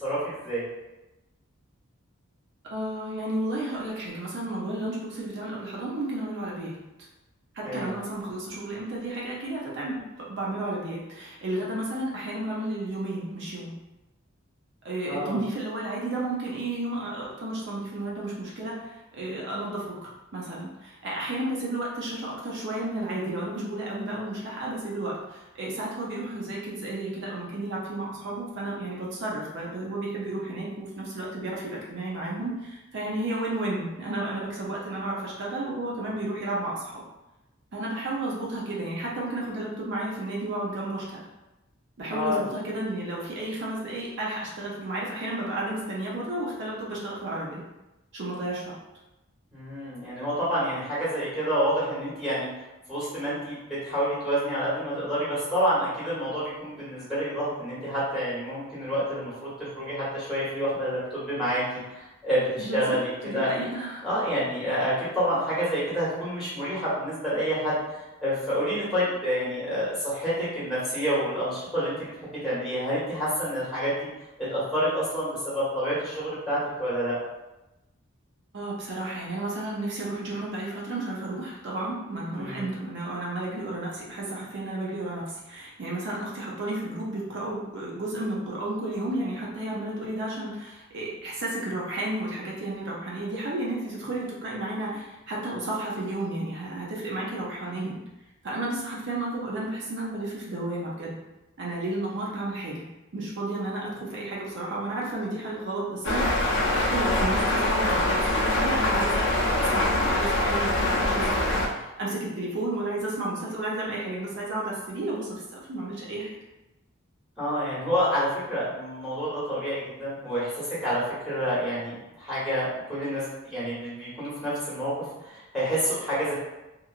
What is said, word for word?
بتتصرّفي إزاي؟ آه، يعني والله هاقول لك حاجة، مثلًا موضوع الlunch box اللي بيتعمل قبل الحضانة ممكن أعمله على بيات، حتى لو أنا إمم. مثلًا مخلّصة شغل إمتى دي حاجة أكيد هتتعمل، ب باعمله على بيات. الغدا مثلًا أحيانًا باعمل لليومين مش يوم. آآ آه. التنضيف اللي هو العادي ده ممكن إيه، يوم أ أطنّش تنضيف النهارده مش مشكلة، آآ أنضّف بُكرة مثلًا. أ أحيانًا باسيب له وقت الشاشة أكتر شوية من العادي، لو أنا مشغولة أوي بقى ومش لاحقة باسيب له وقت. آآ ساعات هو بيروح زي kids area كده أو مكان يلعب فيه مع أصحابه، فأنا يعني باتصرّف ب ب هو بيحب يروح هناك وفي نفس الوقت بيعرف يبقى اجتماعي معاهم، فيعني هي win win أنا أنا باكسب وقت إن أنا أعرف أشتغل وهو كمان بيروح يلعب مع أصحابه. فأنا باحاول أضبطها كده، يعني حتى ممكن آخُد الlaptop معايا في النادي وأقعد جنبه أشتغل. باحاول آه. أضبطها كده إن لو في أي خمس دقايق ألحق أشتغل فيهم، عارف أحيانًا بابقى قاعدة مستنياه برّه واخدة اللابتوب أشتغل في العربية، عشان ما أضيّعش وقت. إمم، يعني هو طبعًا يعني حاجة زي كده واضح إن أنتِ يعني في وسط ما أنتِ بتحاولي توازني على قد ما تقدري، بس طبعًا أكيد الموضوع بيكون بالنسبة لِك ضغط إن أنتِ حتى يعني ممكن الوقت اللي المفروض تخرجي حتى شوية فيه واخدة اللابتوب معاكِ، آآ بتشتغلي بالضبط، دي كده. حقيقة. آه، يعني أ أكيد طبعًا حاجة زي كده هتكون مش مريحة بالنسبة لأي حد. آآ فقولي لي طيب يعني آآ صحتِك النفسية والأنشطة اللي أنتِ بتحبي تعمليها، هل أنتِ حاسة إن الحاجات دي اتأثّرت أصلًا بسبب طبيعة الشغل بتاعتِك والّا لأ؟ آه، بصراحة يعني أنا مثلًا نِفْسي أروح الgym بقى لي فترة مش عارفة أروح طبعًا، ما أنا هاروح إمم. إمتى؟ ما أنا أنا عمّالة أجري ورا نَفْسي، باحس حرفيًا إن أنا باجري ورا نَفْسي. يعني مثلًا أختي حاطّاني في group بيقرأوا جزء من القرآن كل يوم، يعني حتى هي عمّالة تقول لي ده عشان آآ إحساسِك الروحاني والحاجات يعني الروحانية دي، حاولي إن أنتِ تدخلي وتقرأي معانا حتى لو صفحة في اليوم، يعني ه هتفرق معاكِ روحانيًا. فأنا بس حرفيًا وقت ما بابقى باحس إن أنا بالِف في دوّامة بجد، أنا ليل نهار باعمل حاجة، مش فاضية إن أنا أدخل في أي حاجة بصراحة، وأنا عارفة إن دي حاجة غلط، بس أنا باحب أبقى في النُص كده وخلاص، وأنا كمان لا عايزة أسمع ولا عايزة أتفرّج ولا عايزة أمسك التليفون ولا عايزة أسمع مسلسل ولا عايزة أعمل أي حاجة، بس عايزة أقعد على السرير وأبُص في السقف ما أعملش أي حاجة. آه، يعني هو على فكرة الموضوع ده طبيعي جدًا، وإحساسِك على فكرة يعني حاجة كل الناس يعني اللي بيكونوا في نفس الموقف هيحسّوا بحاجة زي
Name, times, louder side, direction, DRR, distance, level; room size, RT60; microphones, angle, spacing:
voice 1, 0.0-0.6 7.6-7.9 15.1-15.4 42.1-42.4 49.5-52.5 52.9-61.6 61.9-63.7 64.0-74.1 74.4-77.2 82.3-82.7 117.4-124.9 125.2-126.3, equal, ahead, -11 dB, 1.2 m, -28 dB
voice 2, 2.7-6.7 7.5-13.7 14.8-37.0 37.7-41.2 42.0-47.6 48.1-48.7 62.6-63.0 63.2-64.1 78.5-98.0 98.4-101.2 101.6-102.9 103.1-109.3 109.6-116.4, right 1 dB, 55° right, -4 dB, 0.6 m, -32 dB
sound 1, 106.0-111.7, left 1 dB, 55° left, 0.5 m, -24 dB
2.9 x 2.4 x 2.4 m, 0.99 s
head